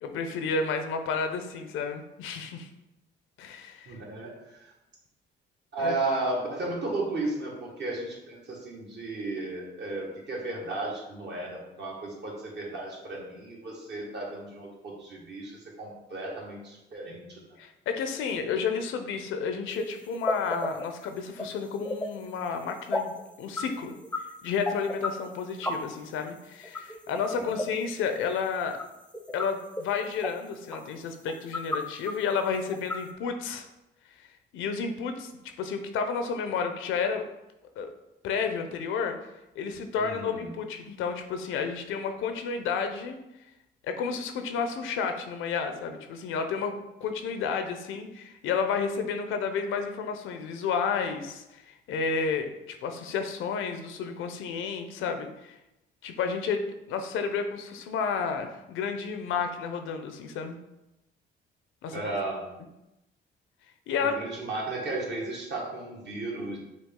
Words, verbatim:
Eu preferia mais uma parada assim, sabe? Né? Ah, mas é muito louco isso, né? Porque a gente pensa assim de é, o que que é verdade, o que não é, né? Porque uma coisa pode ser verdade para mim e você tá vendo de um outro ponto de vista e ser completamente diferente, né? É que assim, eu já li sobre isso. A gente é tipo uma. Nossa cabeça funciona como uma máquina, um ciclo de retroalimentação positiva, assim, sabe? A nossa consciência, ela, ela vai gerando, assim, ela tem esse aspecto generativo e ela vai recebendo inputs. E os inputs, tipo assim, o que estava na sua memória, o que já era uh, prévio, anterior, ele se torna novo Uhum. input. Então, tipo assim, a gente tem uma continuidade. É como se isso continuasse um chat numa I A, sabe? Tipo assim, ela tem uma continuidade, assim, e ela vai recebendo cada vez mais informações visuais, é, tipo, associações do subconsciente, sabe? Tipo, a gente é, nosso cérebro é como se fosse uma grande máquina rodando, assim, sabe? Nossa, É, e uma ela, grande máquina que às vezes está com um vírus.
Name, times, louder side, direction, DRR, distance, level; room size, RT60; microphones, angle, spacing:
voice 1, 0.0-2.7 3.4-4.0 5.8-5.9 17.6-24.0 24.4-28.8 29.3-33.6 34.5-35.3 35.6-37.2 37.8-37.9 38.2-39.2 39.6-43.2 43.9-51.6 51.9-55.5 56.0-60.6 61.8-62.0 63.9-64.2, left 5 dB, 85° left, 7 dB, 0.6 m, -31 dB
voice 2, 3.8-4.7 5.7-17.6 27.3-27.5 40.0-40.5 61.9-62.5 64.0-66.6, right 2 dB, 60° right, -2 dB, 1.5 m, -34 dB
sound 1, 19.8-19.9 20.3-22.1 22.9-23.2 23.5-23.7 24.0-24.2 24.7-25.1 25.5-25.8 26.3-26.4 26.6-27.7 28.8-28.9 29.1-29.5 29.8-29.9 30.2-30.3 30.7-30.8 31.3-31.8 32.1-32.2 32.4-32.5 32.7-32.9, left 2 dB, 5° left, 0.6 m, -31 dB
6.1 x 2.4 x 3.6 m, 0.93 s
cardioid pair, 90°, 20 cm